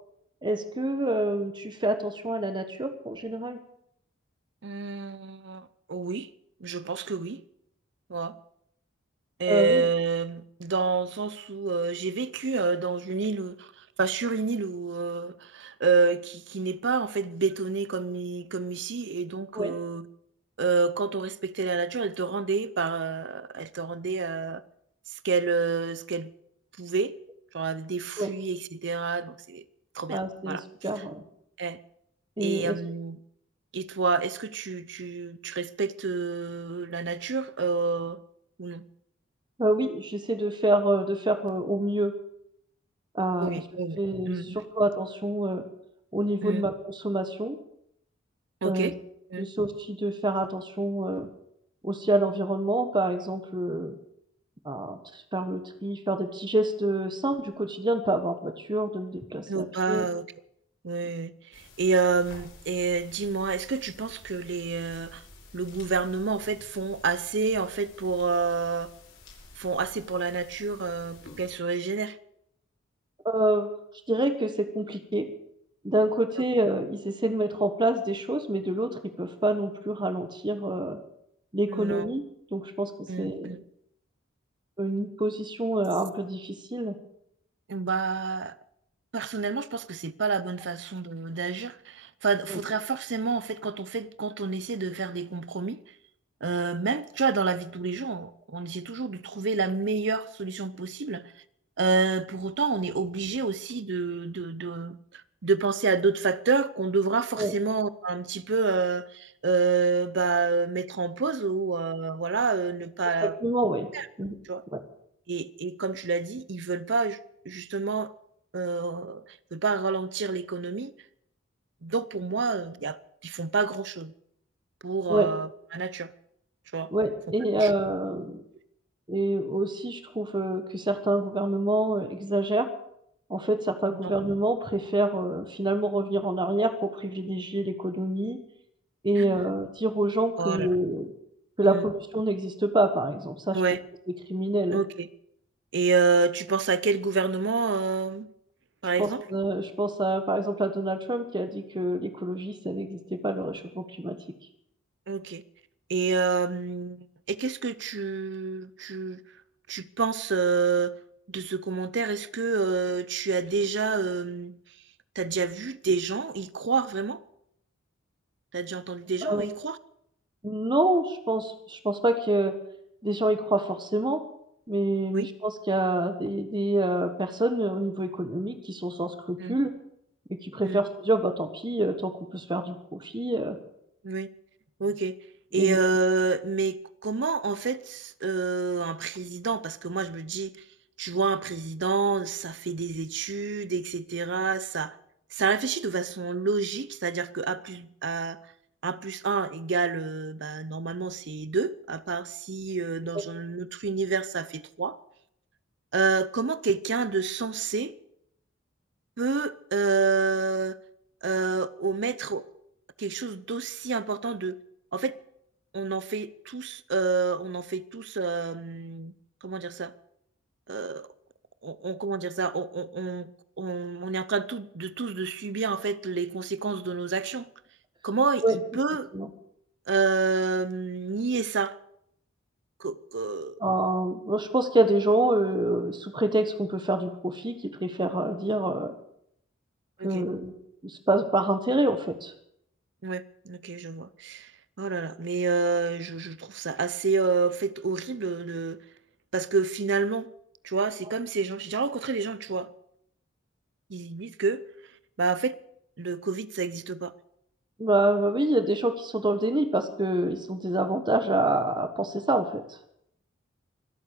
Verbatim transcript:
Est-ce que, heu, tu fais attention à la nature en général? Mmh, oui, je pense que oui, tu vois? Heu, oui. Hem, dans le sens où, heu, j'ai vécu, heu, dans une île où enfin sur une île où, heu heu, qui qui n'est pas en fait bétonnée comme i comme ici et donc Ouais. heu heu, quand on respectait la nature, elle te rendait par, heu, elle te rendait, heu, ce qu'elle, heu, ce qu'elle pouvait, genre avec des Ouais. fruits et cetera, donc c'est trop bien, Ah, c'est voilà. super, ouais. Ouais Et et est-ce hem et toi, est-ce que tu tu tu respectes, heu, la nature, heu, ou non? heu, oui, j'essaie de faire, heu, de faire, heu, au mieux. Ah, Oui, je oui, oui. fais Mmh. surtout attention, heu, au niveau de Mmh. ma consommation. Heu, OK. Mmh. J'essaie aussi de faire attention, heu, aussi à l'environnement, par exemple, heu, bah, t faire le tri, faire des petits gestes, heu, simples du quotidien, ne pas avoir de voiture, de me déplacer à Ou pied. pas, OK. Oui, oui, oui et hem et dis-moi, est-ce que tu penses que les, heu, le gouvernement, en fait, font assez, en fait, pour, heu, font assez pour la nature, heu, pour qu'elle se régénère? Heu, je dirais que c'est compliqué. D'un côté, heu, ils essaient de mettre en place des choses, mais de l'autre, ils peuvent pas non plus ralentir, heu, Non. l'économie. Donc je pense que Mmh c'est mh. une position, heu, un peu difficile. Bah, personnellement, je pense que c'est pas la bonne façon de d'agir. Enfin, Mmh. faudrait forcément, en fait, quand on fait quand on essaie de faire des compromis, heu, même, tu vois, dans la vie de tous les jours, on on essaie toujours de trouver la meilleure solution possible. Heu, pour autant, on est obligé aussi de de de de penser à d'autres facteurs qu'on devra Ouais, forcément un petit peu, heu heu, bah, mettre en pause ou heu, voilà, heu, ne pas exactement, oui. Mmh. tu vois? Ouais. Et et comme tu l'as dit, ils veulent pas ju justement, heu, ils veulent pas ralentir l'économie. Donc pour moi, heu, il y a ils font pas grand-chose pour, Ouais, heu, la nature, tu vois? ouais Ils font pas et grand-chose. hem et aussi je trouve, heu, que certains gouvernements, heu, exagèrent. En fait, certains Non. gouvernements préfèrent, heu, finalement revenir en arrière pour privilégier l'économie et heu, dire aux gens que Voilà. que la Mmh. pollution n'existe pas, par exemple. Ça, je trouve Ouais, que c'est criminel. OK. Et heu, tu penses à quel gouvernement, heu, par Je pense, exemple? heu, je pense à, par exemple, à Donald Trump qui a dit que l'écologie, ça n'existait pas, le réchauffement climatique. OK. Et hem et qu'est-ce que tu tu tu penses, heu, de ce commentaire? Est-ce que, heu, tu as déjà, hem, tu as déjà vu des gens y croire vraiment? Tu as déjà entendu des gens y Heu, croire? non, je pense je pense pas que des gens y croient forcément, mais je Oui? pense qu'il y a des des, heu, personnes, heu, au niveau économique qui sont sans Mmh. scrupules et qui Mmh. préfèrent se dire: «Bah, tant pis, heu, tant qu'on peut se faire du profit», heu Oui. OK. Et et heu, mais comment en fait, heu, un président parce que moi je me dis, tu vois un président, ça fait des études et cetera, ça ça réfléchit de façon logique, c'est-à-dire que A plus A un plus un égale, heu, bah, normalement c'est deux, à part si, heu, dans un autre univers ça fait trois. Heu, comment quelqu'un de sensé peut, heu heu, omettre quelque chose d'aussi important de en fait, on en fait tous, heu, on en fait tous, hem, comment dire ça? Heu, on on comment dire ça? On on on on on est en train de tout de tous de subir, en fait, les conséquences de nos actions. Comment ouais, il peut, exactement. hem, nier ça? Co que Heu, moi, je pense qu'il y a des gens, heu, sous prétexte qu'on peut faire du profit, qui préfèrent, heu, dire, heu, OK. que c'est pas par intérêt, en fait. Ouais, OK, je vois. Oh là là, mais heu, je je trouve ça assez, heu, en fait, horrible, de parce que finalement, tu vois, c'est comme ces gens j'ai déjà rencontré des gens, tu vois, ils disent que, bah, en fait, le covid, ça existe pas. Bah, bah, oui, il y a des gens qui sont dans le déni parce qu'ils ont des avantages à à penser ça, en fait.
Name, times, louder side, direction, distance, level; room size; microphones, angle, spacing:
voice 1, 0.4-3.6 9.5-9.9 19.5-19.7 28.2-28.3 30.1-30.6 30.8-31.2 32.4-32.7 39.6-42.1 43.1-43.5 44.0-45.6 46.1-47.6 48.6-48.9 49.4-51.3 51.8-53.9 54.6-60.1 73.2-73.7 74.1-75.3 75.8-81.0 81.5-82.2 82.5-82.9 83.2-83.6 84.8-86.9 107.4-107.5 113.2-113.9 114.2-114.4 114.7-114.8 125.1-125.3 126.9-128.4 129.1-132.7 133.3-138.4 139.0-141.1 141.6-143.6 144.3-144.8 149.0-154.2 169.2-169.4 170.4-172.5 173.0-174.2 174.7-179.7 180.4-183.6 185.5-185.8 203.1-203.2 228.4-228.6 229.1-229.3 233.6-238.9 240.0-240.5 240.8-242.3 257.8-262.6, right 1 dB, 25° right, 1.4 m, -27 dB
voice 2, 4.6-6.3 6.6-7.4 8.1-8.4 9.4-13.7 14.0-20.1 20.6-24.6 25.2-26.3 26.8-27.2 27.5-29.6 29.9-30.6 31.0-31.1 31.6-31.8 32.4-33.2 33.7-38.2 38.6-38.9 43.4-44.0 44.2-44.6 46.4-46.6 48.6-48.9 49.3-49.5 59.5-60.3 60.8-65.2 65.5-68.9 69.6-72.2 81.7-82.1 83.1-83.6 87.7-88.5 89.1-95.8 96.4-101.3 101.8-105.0 105.4-113.3 113.9-114.1 114.5-114.6 115.3-117.2 117.4-118.1 118.5-120.9 121.8-123.0 123.2-124.1 124.8-126.1 126.7-126.9 127.5-127.7 133.9-134.1 139.2-139.4 140.4-140.7 141.6-141.9 143.5-143.8 144.7-145.1 145.7-148.3 148.8-149.2 155.1-155.4 155.9-159.2 159.7-161.0 161.3-164.6 165.2-167.2 168.5-169.8 175.1-175.3 179.4-179.6 180.6-180.8 184.0-184.3 184.8-185.2 185.5-190.5 191.0-194.9 195.3-198.4 198.8-205.0 205.9-207.9 209.2-210.8 211.2-212.4 213.0-214.6 214.9-215.1 215.7-219.1 219.4-219.9 220.7-221.1 221.6-223.3 223.6-227.5 228.0-229.1 229.9-231.8 232.8-233.6 240.0-240.3 243.0-244.5 244.8-248.8 249.3-250.3 250.6-252.7 253.9-254.6 255.2-255.5 256.0-257.1, right 4 dB, 60° right, 0.7 m, -28 dB
sound 1, 61.5-71.5, left 2 dB, 75° left, 6.3 m, -51 dB
24.5 x 8.5 x 6.7 m
head